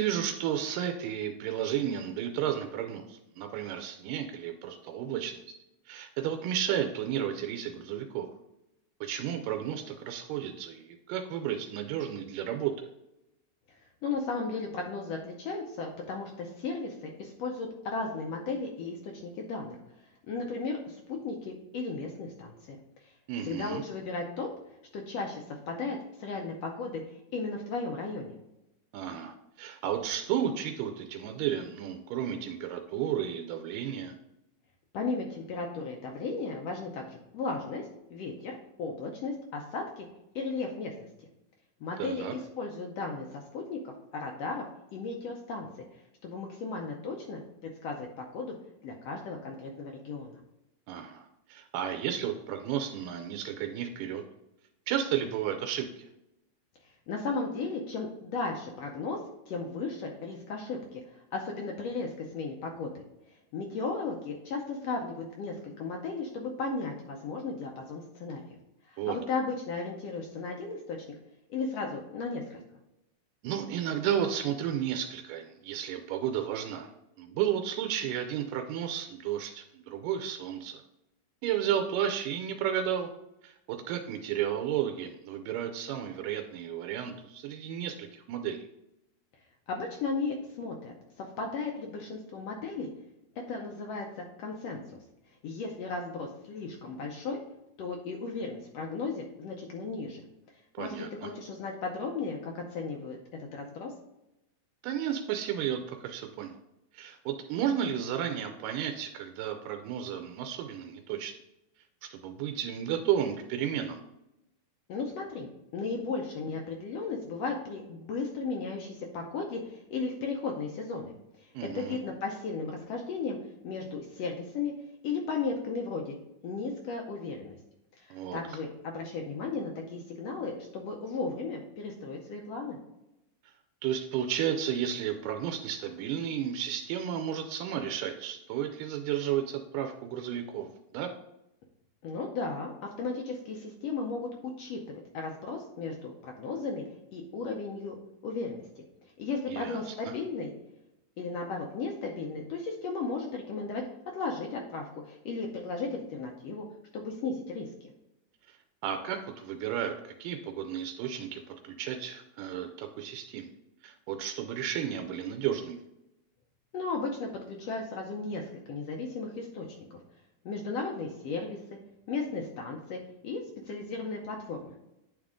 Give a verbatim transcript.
Вижу, что сайты и приложения дают разный прогноз. Например, снег или просто облачность. Это вот мешает планировать рейсы грузовиков. Почему прогноз так расходится и как выбрать надежный для работы? Но на самом деле прогнозы отличаются, потому что сервисы используют разные модели и источники данных, например, спутники или местные станции. Всегда Угу. лучше выбирать тот, что чаще совпадает с реальной погодой именно в твоем районе. Ага. А вот что учитывают эти модели, ну, кроме температуры и давления? Помимо температуры и давления важны также влажность, ветер, облачность, осадки и рельеф местности. Модели Так. используют данные со спутников, радаров и метеостанций, чтобы максимально точно предсказывать погоду для каждого конкретного региона. Ага. А если вот прогноз на несколько дней вперед? Часто ли бывают ошибки? На самом деле, чем дальше прогноз, тем выше риск ошибки, особенно при резкой смене погоды. Метеорологи часто сравнивают несколько моделей, чтобы понять возможный диапазон сценариев. А вот Вот ты как. обычно ориентируешься на один источник или сразу на несколько? Ну, иногда вот смотрю несколько, если погода важна. Был вот случай, один прогноз– дождь, другой– солнце. Я взял плащ и не прогадал. Вот как метеорологи выбирают самый вероятный вариант среди нескольких моделей? Обычно они смотрят, совпадает ли большинство моделей, это называется консенсус. Если разброс слишком большой, то и уверенность в прогнозе значительно ниже. Может быть, ты Понятно. хочешь узнать подробнее, как оценивают этот разброс? Да нет, спасибо, я вот пока все понял. Вот можно ли заранее понять, когда прогнозы особенно неточны, чтобы быть м, готовым к переменам? Ну смотри, наибольшая неопределенность бывает при быстро меняющейся погоде или в переходные сезоны. Это Мгм. видно по сильным расхождениям между сервисами или пометками вроде «низкая уверенность». Вот Также как. обращай внимание на такие сигналы, чтобы вовремя перестроить свои планы. То есть, получается, если прогноз нестабильный, система может сама решать, стоит ли задерживать отправку грузовиков, да? Ну да, автоматические системы могут учитывать разброс между прогнозами и уровенью уверенности. И если прогноз Ясно. стабильный или наоборот нестабильный, то система может рекомендовать отложить отправку или предложить альтернативу, чтобы снизить риски. А как вот выбирают, какие погодные источники подключать э, к такой системе? Вот чтобы решения были надежными. Но обычно подключают сразу несколько независимых источников, международные сервисы, местные станции и специализированные платформы.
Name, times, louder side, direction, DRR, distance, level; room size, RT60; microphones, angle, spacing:
voice 1, 0.0-5.3 5.9-8.3 9.0-12.9 23.3-23.8 28.9-34.1 42.0-42.3 50.9-54.2 54.9-56.1 69.0-69.2 73.4-76.9 77.2-80.8 81.4-83.1 83.4-88.7 100.8-101.3 104.8-106.6 106.9-111.3 112.0-114.0 121.6-122.0 128.1-128.4 133.8-140.7 140.9-141.1 149.5-150.2 158.8-163.5 163.8-165.8, right 9 dB, 90° right, 5 dB, 2.2 m, -33 dB
voice 2, 14.0-19.8 20.3-23.1 23.4-24.5 24.9-28.3 34.9-40.1 40.3-41.1 41.8-44.6 44.9-48.5 48.8-50.4 56.8-59.2 59.5-63.0 63.5-68.4 68.8-71.1 71.5-72.6 89.7-92.9 93.4-94.8 95.4-97.4 97.8-100.2 100.8-103.2 103.5-103.9 114.9-123.4 123.6-124.7 125.0-126.2 126.4-127.6 128.0-132.8 142.0-144.3 144.6-146.8 147.1-148.0 148.2-148.8 149.2-150.5 151.2-153.8 154.1-156.6 156.9-157.7 166.7-170.0 170.4-171.6 172.1-174.7, left 4 dB, 75° left, 1 dB, 1.5 m, -35 dB
9.1 x 3.6 x 3.6 m, 0.88 s
omnidirectional pair, 3.7 m